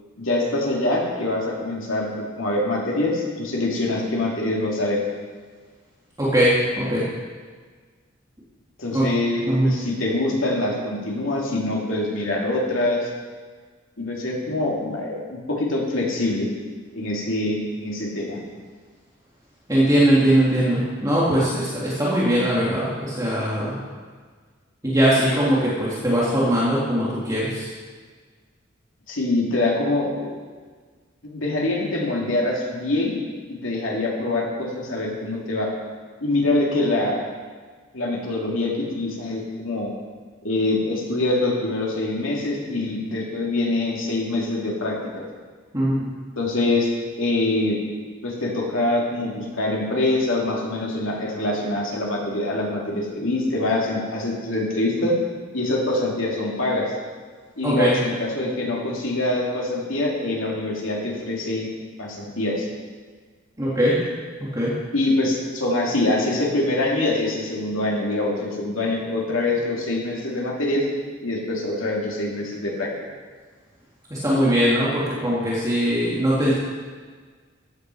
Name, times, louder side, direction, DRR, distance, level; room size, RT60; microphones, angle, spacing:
voice 1, 0.2-5.0 8.8-13.1 14.0-16.5 16.9-18.4 29.1-30.4 31.2-33.2 33.5-35.7 36.2-37.2 37.9-39.9 40.4-45.2 46.4-46.9 47.2-47.8 48.2-55.2 55.5-56.9 57.6-61.7 62.0-62.7 64.9-70.8 71.2-72.9, left 2 dB, 65° left, -2 dB, 2.8 m, -24 dB
voice 2, 6.2-6.5 6.8-7.0 8.9-9.0 9.4-9.7 19.7-23.8 24.8-27.7 45.7-46.1 57.6-58.0 63.6-63.9 64.5-64.7 74.1-76.5, equal, 15° right, -8 dB, 2.2 m, -20 dB
14.0 x 9.3 x 4.7 m, 1.5 s
head